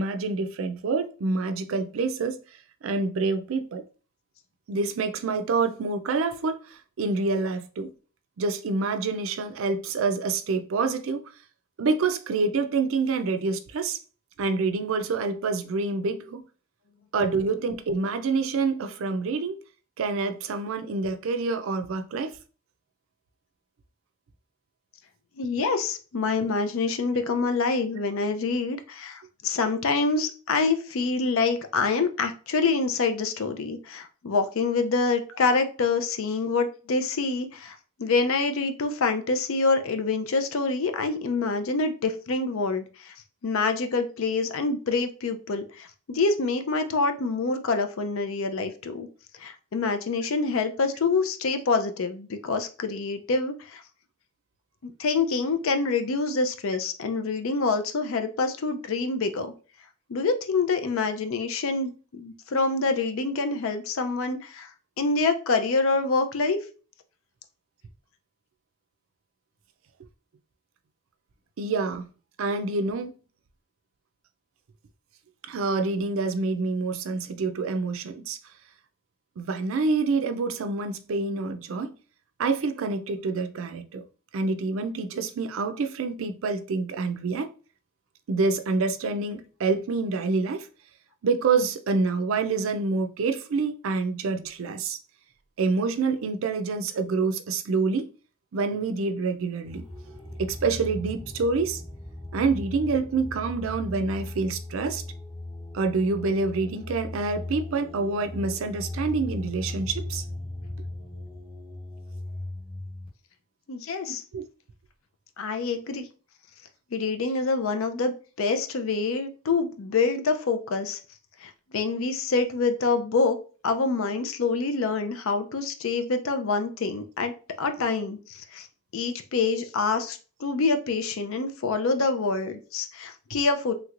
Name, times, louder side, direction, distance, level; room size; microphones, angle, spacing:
voice 1, 0.0-2.4 2.8-3.8 4.7-7.9 8.4-11.3 11.8-14.0 14.4-16.4 17.1-19.6 20.0-22.4 71.6-72.1 72.4-73.1 75.5-78.4 79.4-81.9 82.4-84.0 84.3-87.5 88.3-90.7 91.2-95.0 95.6-98.1 98.5-99.8 100.4-101.8 102.3-105.0 105.7-110.2 114.3-114.4, right 4 dB, 70° right, 0.4 m, -27 dB
voice 2, 25.4-43.1 43.4-49.1 49.4-53.8 54.8-59.5 60.1-64.7 65.0-66.6 113.7-114.2 115.4-116.1 116.9-121.0 121.4-123.4 123.6-127.3 127.6-128.7 128.9-133.7, left 4 dB, 75° left, 0.5 m, -26 dB
sound 1, 99.7-113.1, left 1 dB, 25° left, 0.9 m, -37 dB
3.2 x 3.0 x 2.4 m
head